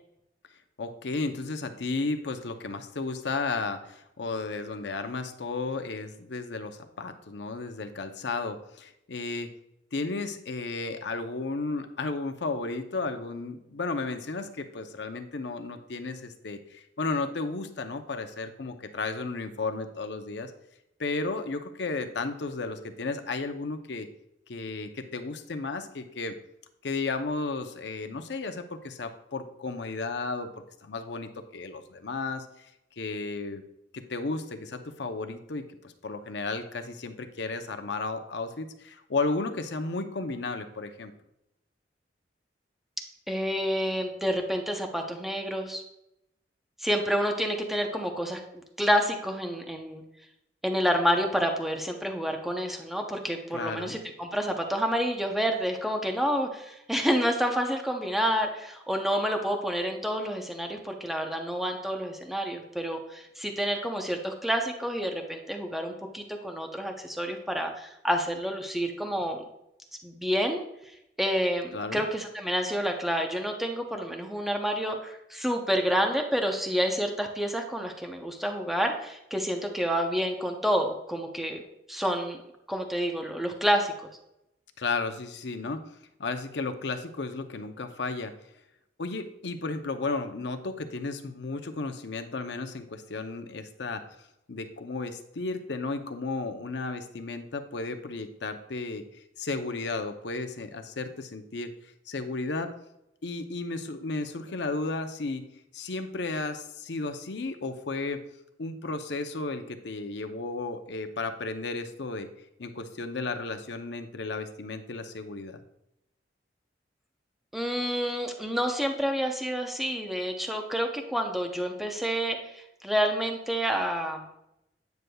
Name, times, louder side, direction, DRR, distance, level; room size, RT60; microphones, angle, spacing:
voice 1, 0.8-9.5 9.9-20.5 21.0-24.1 24.5-26.4 26.8-30.5 30.8-32.7 33.0-33.6 33.9-41.1 53.5-54.0 71.7-72.0 84.8-85.8 86.2-88.3 89.0-94.0 94.5-99.0 99.4-101.7 102.1-102.7 103.2-105.4 105.7-108.2 108.6-112.3 112.6-115.6, left 3 dB, 70° left, 7 dB, 0.7 m, -33 dB
voice 2, 43.3-45.8 46.8-50.0 50.6-69.4 70.0-70.6 71.2-81.6 81.9-82.4 82.7-83.9 117.5-124.3, equal, ahead, 3 dB, 0.7 m, -29 dB
9.3 x 6.6 x 2.3 m, 0.84 s
head